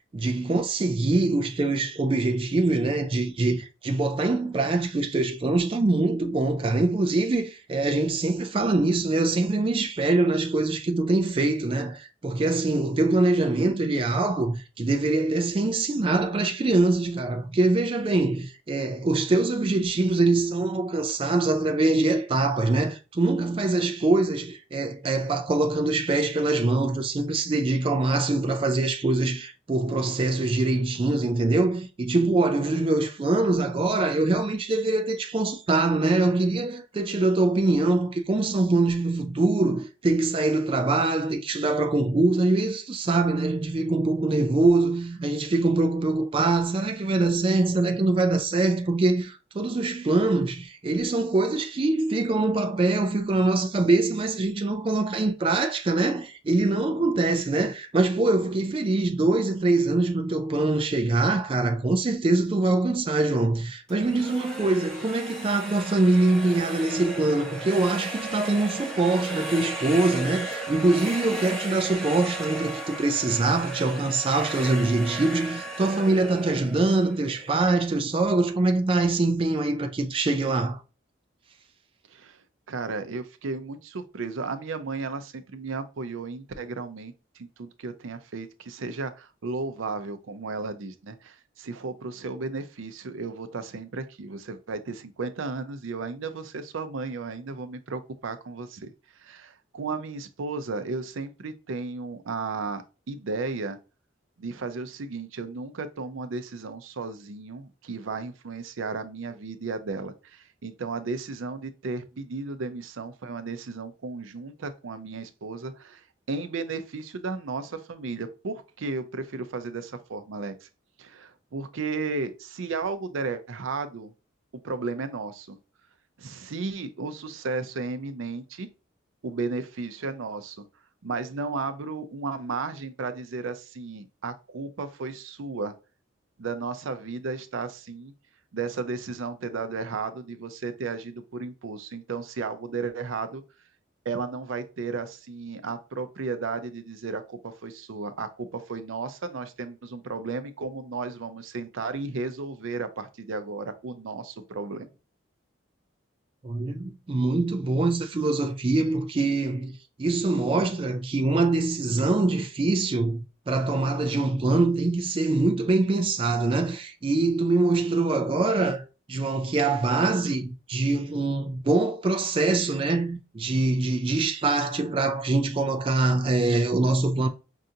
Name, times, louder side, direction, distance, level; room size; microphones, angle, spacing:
voice 1, 0.1-80.8 156.4-168.8 169.1-177.3, right 2 dB, 25° right, 0.3 m, -24 dB
sound 1, 63.9-77.7, right 1 dB, 5° left, 0.7 m, -35 dB
voice 2, 82.7-98.9 99.2-103.8 104.4-120.7 121.0-124.1 124.6-125.6 126.2-128.7 129.2-130.6 131.0-135.7 136.4-138.1 138.5-143.4 144.0-154.9, right 4 dB, 90° right, 0.5 m, -34 dB
5.4 x 2.5 x 2.7 m
head